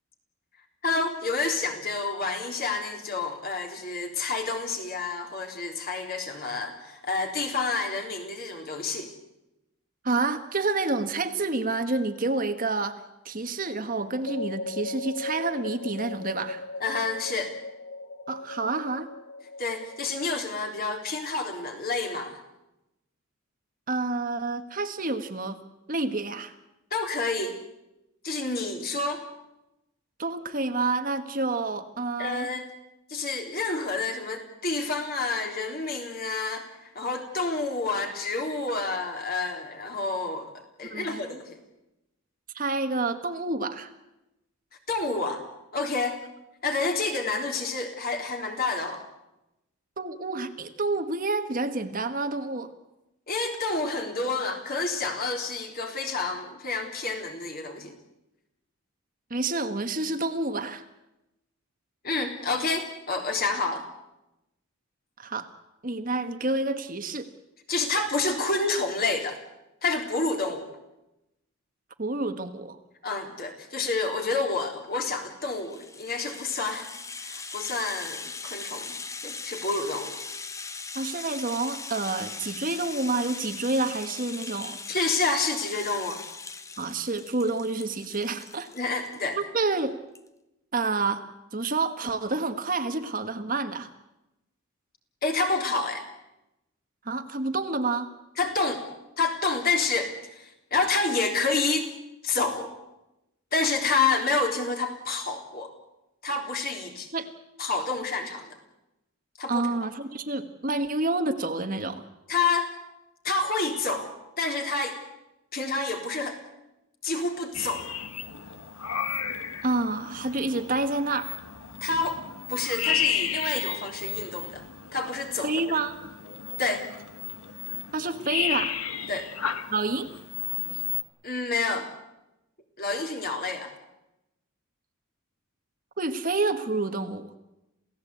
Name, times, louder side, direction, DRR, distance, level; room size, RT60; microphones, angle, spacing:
voice 1, 0.8-9.1 16.8-17.5 19.6-22.4 26.9-27.6 28.2-29.3 32.2-32.6 33.1-40.5 40.8-41.6 44.9-45.4 45.7-46.2 46.6-49.0 53.3-57.9 62.0-63.9 67.7-69.4 69.8-70.7 73.0-76.9 77.2-79.0 79.2-80.1 84.9-86.2 88.7-89.4 95.2-96.1 98.4-98.8 99.2-101.9 102.2-102.7 103.5-105.7 106.2-107.1 107.6-108.5 109.4-109.7 112.3-112.7 113.2-115.0 115.5-116.4 117.0-117.9 121.8-122.2 122.5-124.6 124.9-125.5 126.6-126.9 129.1-129.3 131.2-131.9 132.8-133.7, left 3 dB, 40° left, 3 dB, 3.6 m, -29 dB
voice 2, 10.0-13.0 13.2-16.6 18.3-19.1 23.9-25.6 25.9-26.5 30.2-32.5 40.9-41.4 42.5-43.9 50.0-52.7 59.3-60.8 65.2-65.5 65.8-67.3 72.0-72.8 80.9-84.8 86.8-88.7 89.3-90.0 90.7-91.2 91.5-93.9 97.0-98.1 107.1-107.3 109.5-112.0 119.6-121.3 125.4-125.9 127.9-128.8 129.7-130.1 136.0-137.3, right 3 dB, 40° right, 7 dB, 1.4 m, -28 dB
sound 1, 14.3-20.7, left 2 dB, 65° left, 1.1 m, -38 dB
Rattle (instrument), 75.3-89.4 89.8-89.9 90.1-90.3, left 4 dB, 15° left, 0.9 m, -40 dB
sound 2, 117.5-131.0, left 9 dB, 85° left, 1.4 m, -33 dB
27.5 x 17.0 x 8.4 m, 0.93 s
head